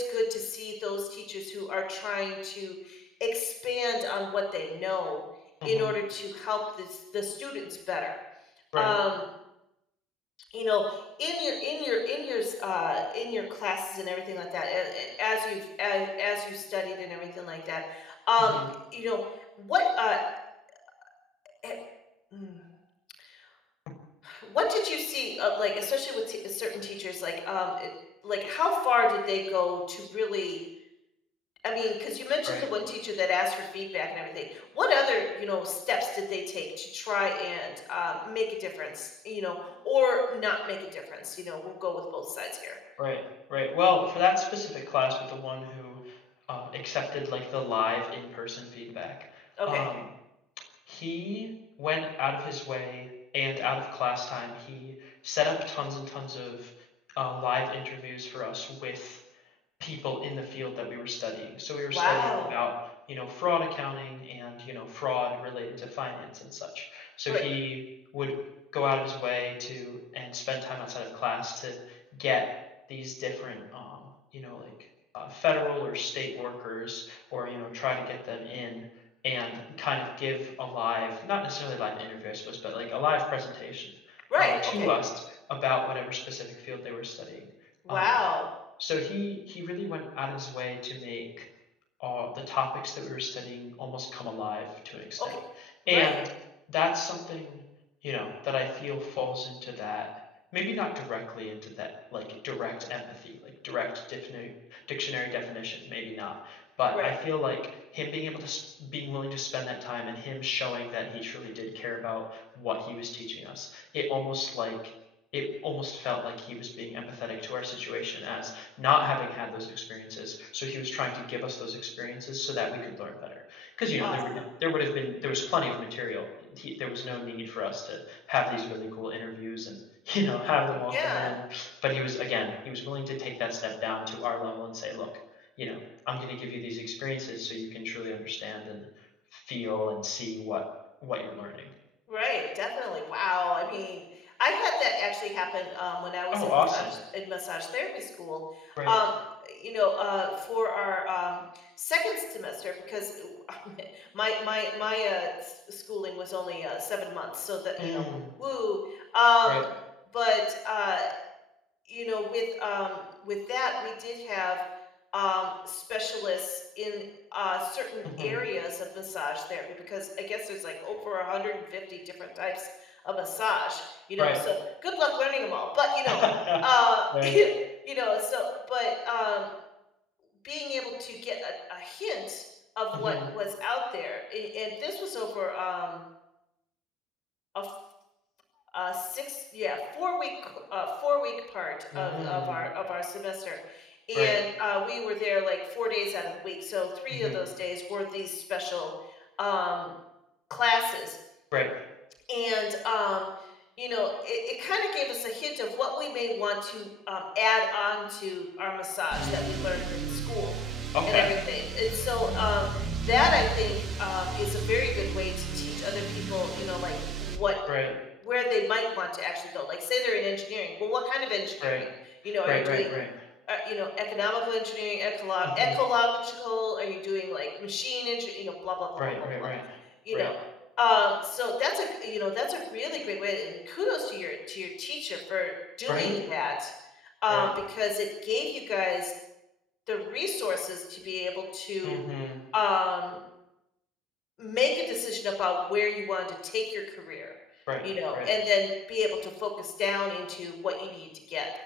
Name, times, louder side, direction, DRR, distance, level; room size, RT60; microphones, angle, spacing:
voice 1, 0.0-5.2 5.6-8.2 8.8-9.2 10.5-18.6 18.9-19.2 19.6-20.2 21.6-21.7 22.3-22.6 23.2-23.4 24.2-27.9 28.2-30.6 31.6-42.8 49.6-49.8 61.9-62.5 67.3-67.4 84.3-84.9 87.8-88.5 95.2-95.4 95.9-96.1 106.9-107.1 124.0-124.2 130.9-131.3 142.1-146.3 146.7-146.8 147.1-149.1 149.4-153.6 153.9-158.0 158.4-159.6 160.1-161.1 161.9-164.6 165.1-167.0 167.3-173.8 174.1-174.5 174.8-176.2 176.6-177.5 177.8-179.5 180.4-182.4 182.8-186.0 187.5-187.7 188.7-198.9 199.4-199.9 200.5-201.2 202.3-203.3 203.8-217.6 218.3-221.8 222.2-222.9 223.5-228.9 229.4-229.5 230.1-230.3 230.8-235.5 235.8-236.7 237.2-239.1 239.9-242.0 242.5-243.2 244.4-247.3 247.8-251.5, left 4 dB, 50° left, 3 dB, 6.0 m, -30 dB
voice 2, 5.6-5.9 8.7-8.9 18.5-18.7 32.4-32.7 43.0-43.2 43.5-46.2 46.5-50.0 50.9-51.5 51.8-56.7 57.2-59.2 59.8-67.8 68.1-68.3 68.7-72.5 72.9-74.0 74.3-74.7 75.1-78.8 79.2-85.1 85.5-87.4 87.9-88.1 88.8-91.5 92.0-96.2 96.7-97.6 98.0-100.1 100.5-103.4 103.6-107.6 107.9-114.7 115.3-123.2 123.5-124.3 124.6-126.2 126.5-129.8 130.1-135.1 135.6-135.8 136.1-138.8 139.3-140.6 141.0-141.6 146.3-146.9 148.8-148.9 157.8-158.3 159.5-159.6 168.2-168.4 174.2-174.4 176.1-176.6 177.1-177.3 183.0-183.2 191.9-192.7 194.1-194.3 197.1-197.4 201.5-201.9 209.1-209.8 210.9-211.3 217.7-217.9 221.6-221.8 222.2-223.2 225.4-225.7 229.0-229.8 230.1-230.3 235.9-236.3 237.3-237.5 241.8-242.4 247.7-247.8 248.1-248.3, left 5 dB, 75° left, 3 dB, 6.1 m, -32 dB
sound 1, 209.1-217.4, right 6 dB, 30° right, 4.7 m, -34 dB
28.5 x 12.0 x 8.9 m, 0.89 s
cardioid pair, 155°, 0 cm